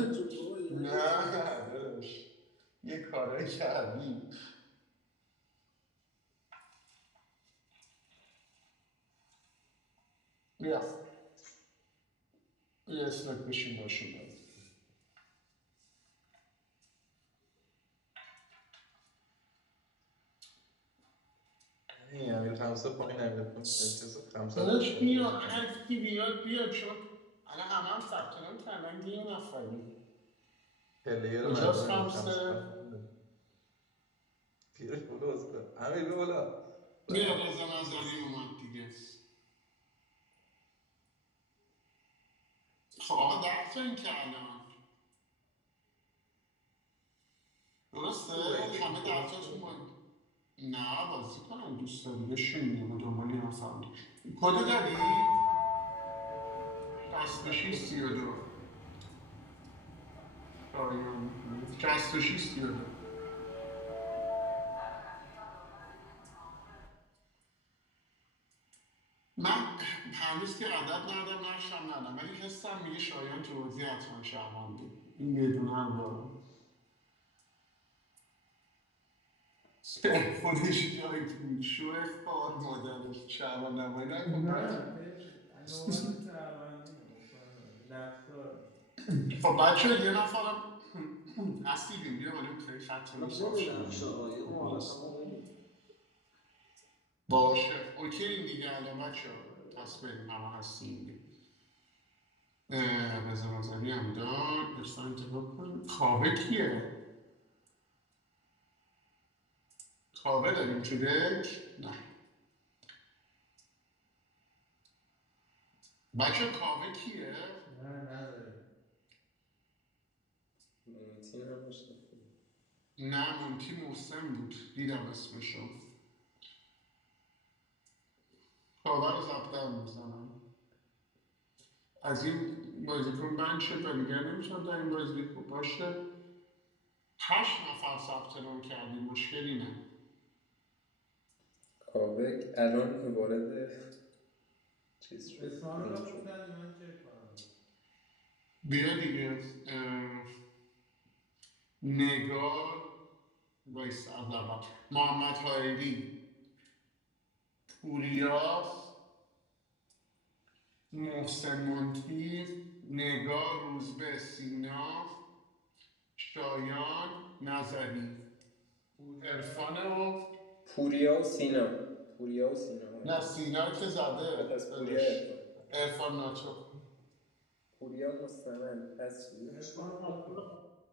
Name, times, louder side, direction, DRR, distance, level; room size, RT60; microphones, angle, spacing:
voice 1, 0.0-1.4 120.9-122.0 141.9-143.9 145.1-145.5 145.8-146.0 170.7-171.7 172.2-173.1 174.5-175.4 177.8-179.5, left 1 dB, 40° left, 3 dB, 1.6 m, -35 dB
voice 2, 0.7-2.2 2.8-4.5 10.6-10.9 12.9-14.3 14.5-14.6 18.2-18.3 23.6-23.9 24.6-27.0 27.5-29.8 31.4-32.6 37.1-39.2 42.9-44.6 47.9-49.8 50.6-55.3 57.0-58.3 60.7-62.9 69.4-74.9 75.2-76.3 79.8-84.7 85.7-86.1 87.2-87.3 89.0-94.1 94.6-94.9 97.3-99.4 99.8-101.1 102.7-106.8 110.1-112.0 116.1-117.5 123.0-125.7 128.8-130.3 132.0-135.9 137.2-139.8 148.6-150.4 151.8-152.8 153.7-156.0 157.8-158.9 160.9-162.5 162.8-165.1 166.2-168.1 169.2-170.2 173.0-174.4 174.7-175.2 175.7-176.5, right 1 dB, 40° right, 2 dB, 2.0 m, -35 dB
voice 3, 21.9-25.6 31.0-33.0 34.7-36.5 37.1-37.3 37.9-38.0 48.4-49.8 54.6-54.7 57.3-58.4 95.1-95.4 175.8-175.9 176.7-176.8, equal, 75° right, 5 dB, 1.6 m, -39 dB
sound 1, 54.9-66.9, left 4 dB, 15° left, 2.0 m, -38 dB
voice 4, 84.2-88.7 117.6-118.6 145.3-147.5 169.0-169.7 179.5-180.4, equal, 10° right, -7 dB, 2.6 m, -44 dB
voice 5, 93.1-95.5 98.9-100.0 179.8-180.6, left 1 dB, 80° left, -3 dB, 1.4 m, -41 dB
19.5 x 9.4 x 2.2 m, 1.1 s
head